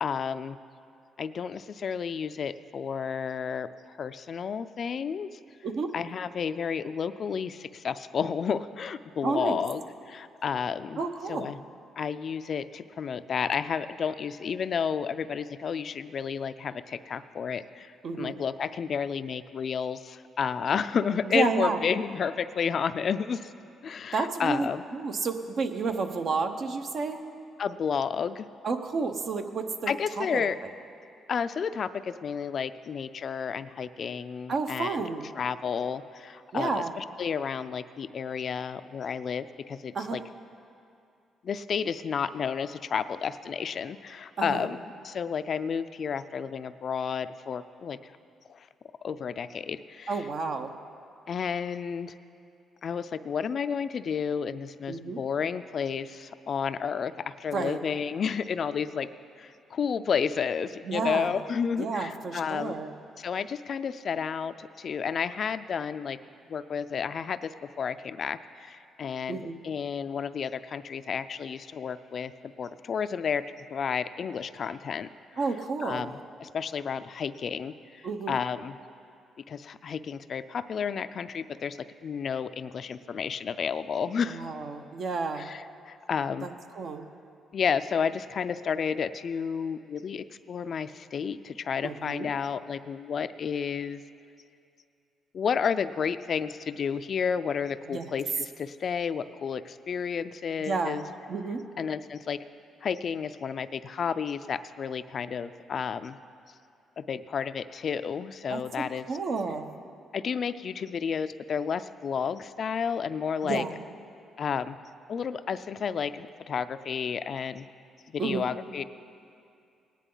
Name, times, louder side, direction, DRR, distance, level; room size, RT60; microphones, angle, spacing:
voice 1, 0.0-0.6 1.2-3.7 4.0-5.3 5.9-11.0 11.3-11.6 12.0-23.5 23.8-24.8 27.6-28.5 29.9-30.6 31.3-35.0 35.4-40.2 41.4-48.1 48.5-48.7 49.0-50.2 51.3-52.1 52.8-59.1 59.4-62.8 63.2-66.2 66.5-73.4 73.7-75.1 75.8-78.7 79.5-84.4 85.4-86.5 87.5-94.0 95.3-101.0 101.8-102.4 102.8-106.2 107.0-109.1 110.1-113.6 114.4-114.8 115.1-117.7 118.1-118.8, left 6 dB, 55° left, 12 dB, 0.4 m, -31 dB
voice 2, 5.6-5.9 9.2-9.6 11.0-11.5 18.0-18.3 21.3-21.8 24.1-27.2 28.6-29.9 30.2-30.5 34.5-35.3 36.5-36.9 39.9-40.2 44.4-44.7 50.1-50.7 54.9-55.2 57.5-57.8 60.8-61.3 61.8-62.9 69.3-69.6 75.4-76.1 78.0-78.4 84.3-85.5 86.4-87.0 91.8-92.3 97.9-98.1 100.6-101.0 101.3-101.6 108.5-109.7 113.4-113.7 118.2-118.5, right 4 dB, 60° right, 6 dB, 0.9 m, -31 dB
18.5 x 9.9 x 3.9 m, 2.5 s
cardioid pair, 90°, 0 cm